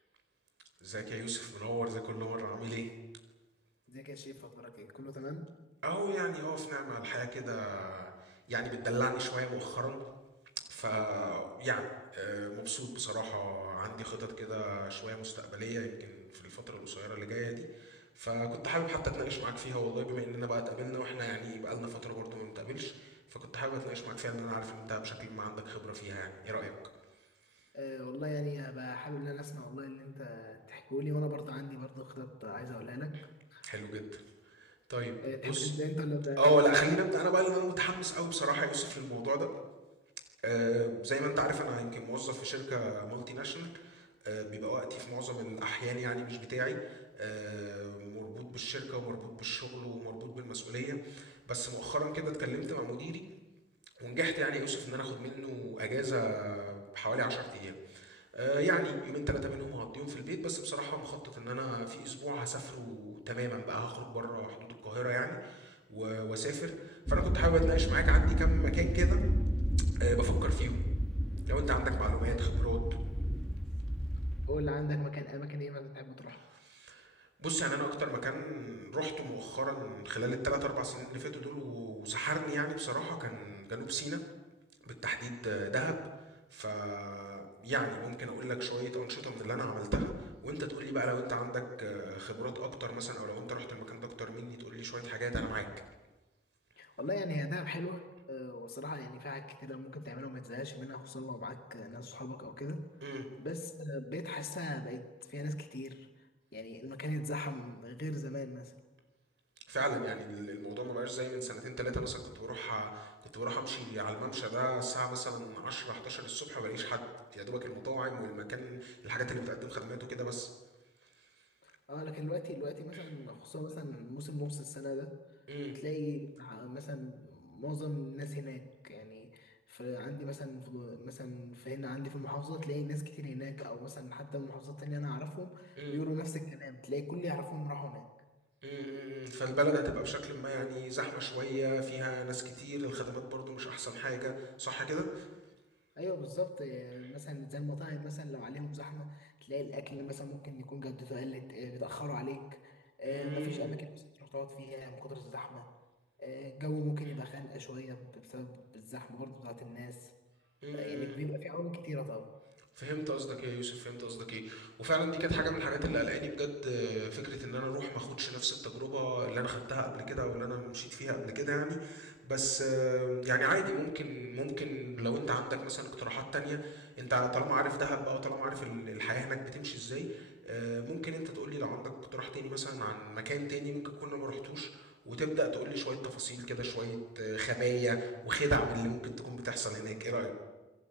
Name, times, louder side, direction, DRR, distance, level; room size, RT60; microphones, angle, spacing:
voice 1, 0.8-2.9 5.8-8.1 8.5-10.0 10.7-11.9 12.1-23.1 23.5-26.7 33.6-34.2 34.9-35.1 35.4-35.7 36.4-39.5 40.4-53.2 54.0-69.2 70.0-70.8 71.5-72.8 76.8-77.0 77.4-84.2 84.9-86.0 86.5-90.1 90.4-95.6 103.0-103.2 109.7-117.0 117.3-120.5 125.5-125.7 135.8-136.0 138.6-145.3 153.1-153.7 160.6-161.2 162.8-190.3, right 1 dB, 85° right, 8 dB, 4.6 m, -35 dB
voice 2, 3.9-5.5 27.7-33.7 35.2-36.4 72.3-72.4 74.5-76.4 96.8-103.1 103.4-106.1 106.5-108.7 121.6-125.1 125.7-138.0 146.0-153.9 154.2-155.7 156.2-160.1 160.7-162.3, left 1 dB, 55° left, 4 dB, 2.4 m, -40 dB
sound 1, 67.1-74.7, equal, ahead, 1.4 m, -30 dB
29.5 x 22.0 x 9.1 m, 1.1 s
head